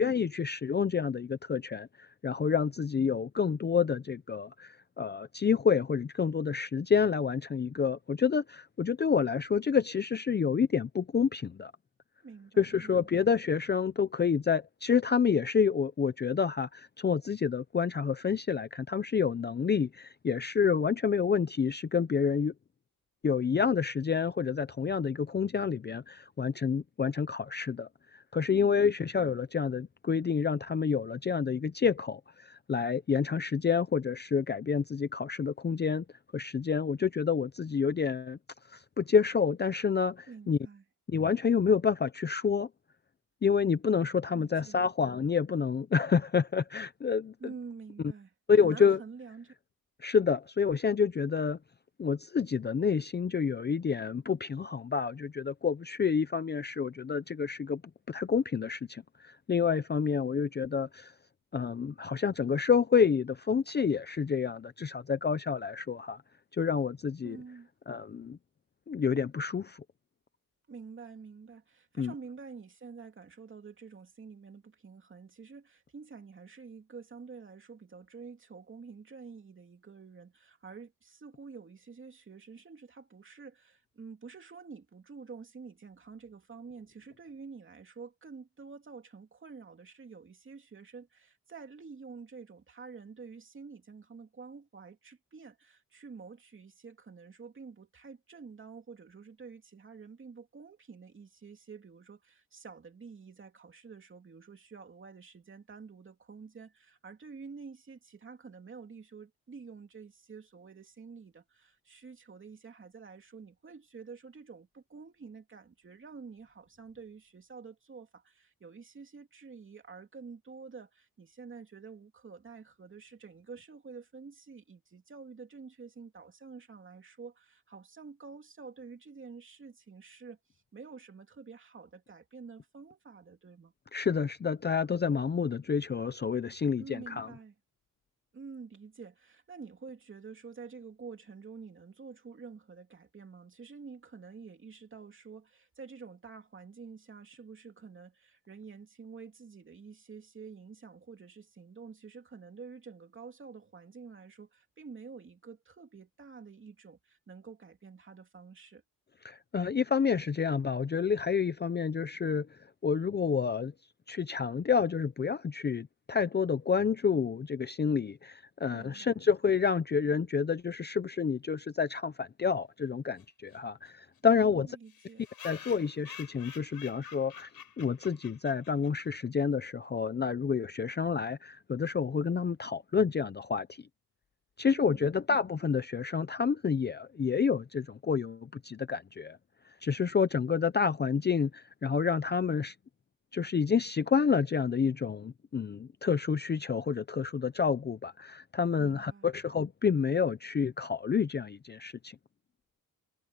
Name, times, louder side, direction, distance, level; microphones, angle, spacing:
voice 1, 0.0-11.7 12.6-22.5 23.2-36.0 36.3-38.4 38.7-40.6 41.1-42.7 43.4-47.3 48.5-49.0 50.0-51.6 52.0-57.8 58.1-61.1 61.5-66.2 66.5-67.4 67.9-68.4 68.9-69.8 72.0-72.1 133.9-137.3 159.2-162.5 162.8-163.7 164.1-174.7 175.4-177.5 177.8-183.8 184.6-189.4 189.8-192.7 193.3-202.2, left 6 dB, 30° left, 0.5 m, -29 dB
voice 2, 12.2-13.3 28.5-28.9 40.3-40.8 44.3-44.8 47.4-49.5 67.2-67.7 70.7-133.7 136.8-137.5 138.3-158.8 168.7-169.2 174.2-175.2 184.7-185.1 198.8-199.3, right 5 dB, 35° right, 2.8 m, -48 dB
sound 1, 173.2-173.3 173.5-173.6 173.9-174.0 174.2-174.3 174.9-179.1, left 9 dB, 90° left, 4.2 m, -49 dB
wide cardioid pair, 175°, 35 cm